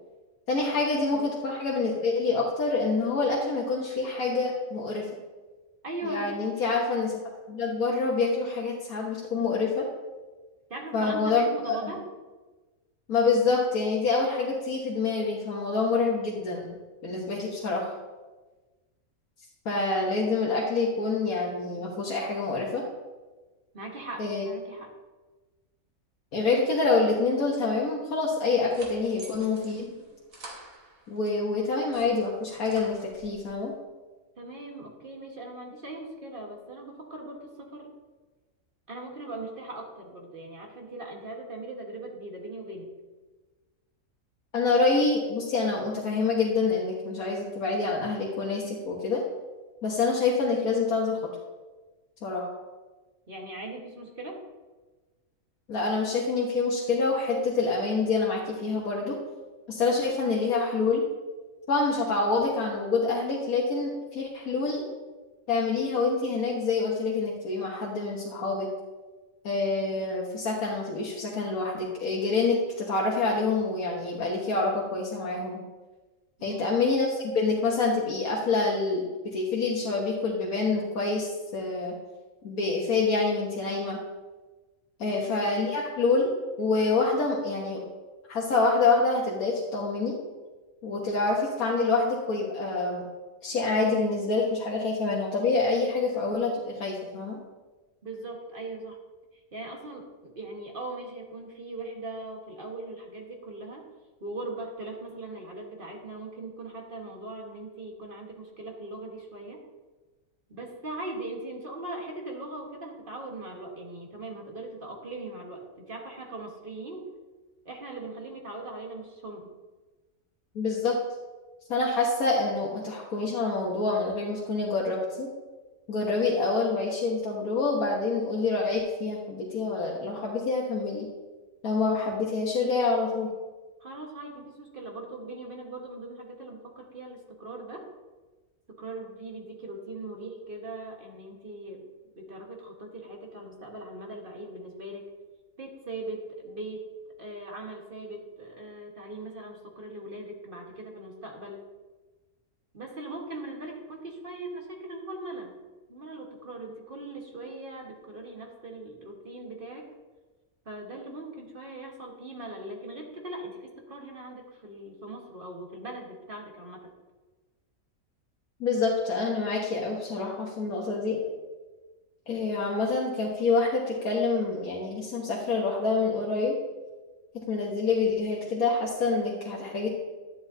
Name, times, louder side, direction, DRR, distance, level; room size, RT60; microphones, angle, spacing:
voice 1, 0.5-5.1 6.0-7.2 7.5-9.9 10.9-11.8 13.1-16.7 17.0-17.9 19.6-22.8 24.2-24.4 26.3-30.0 31.1-33.7 44.5-49.2 49.8-51.2 52.2-52.5 55.7-59.2 59.7-61.0 61.7-64.8 65.5-68.7 69.4-75.6 76.4-81.9 82.4-84.0 85.0-86.3 86.6-87.8 88.3-90.2 90.8-93.0 93.4-97.4 120.5-121.0 121.7-125.3 125.9-131.1 131.6-133.3 168.6-171.2 172.3-176.5 177.3-179.9, left 3 dB, 85° left, -3 dB, 1.7 m, -27 dB
voice 2, 5.8-6.4 10.7-12.0 23.7-24.9 34.4-37.9 38.9-42.9 53.3-54.4 76.4-76.7 85.1-85.4 98.0-99.0 99.5-103.9 104.2-109.6 110.5-117.1 117.6-119.5 133.8-137.8 138.8-141.9 142.2-145.1 145.6-146.8 147.2-151.7 152.7-155.6 155.9-159.9 160.6-166.9, right 2 dB, 40° right, 0 dB, 1.6 m, -40 dB
sound 1, 28.3-31.3 31.7-33.5, right 2 dB, 70° right, 2.2 m, -49 dB
12.0 x 10.0 x 2.8 m, 1.2 s
omnidirectional pair, 1.5 m